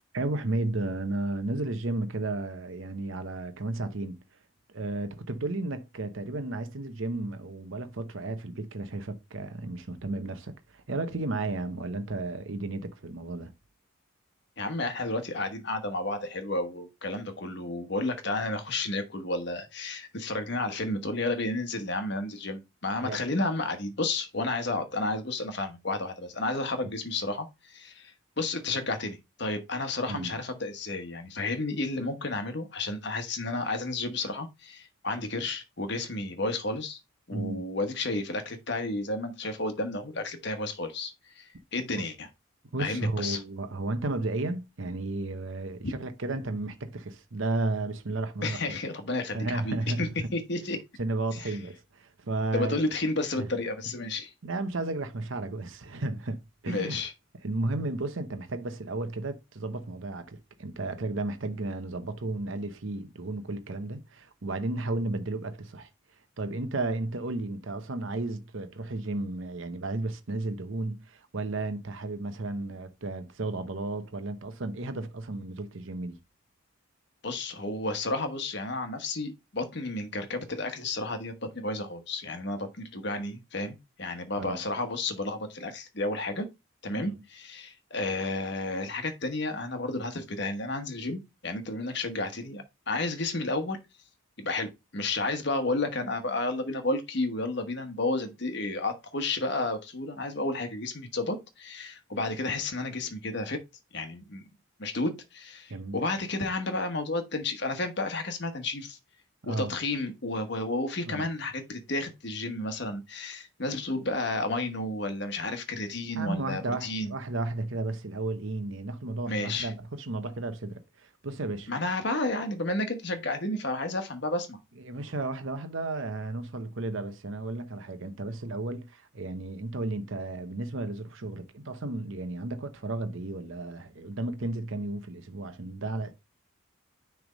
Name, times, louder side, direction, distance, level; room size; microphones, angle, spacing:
voice 1, 0.1-4.2 4.7-13.5 23.0-23.2 26.8-26.9 30.1-30.3 37.3-37.7 42.7-48.8 49.3-50.3 51.0-52.8 53.3-53.5 54.4-57.0 57.4-65.9 66.4-76.2 84.4-84.6 86.9-87.1 105.7-106.0 109.4-109.7 111.0-111.3 116.1-121.7 124.8-136.1, right 2 dB, 70° right, 0.8 m, -33 dB
voice 2, 14.6-37.0 37.3-42.3 42.8-43.4 48.4-50.8 51.4-51.5 52.5-54.3 56.7-57.1 77.2-86.5 86.8-93.8 94.4-103.6 103.9-104.4 104.8-109.0 109.5-117.1 119.3-119.7 121.7-124.6, left 2 dB, 55° left, 1.2 m, -32 dB
6.2 x 3.4 x 5.1 m
head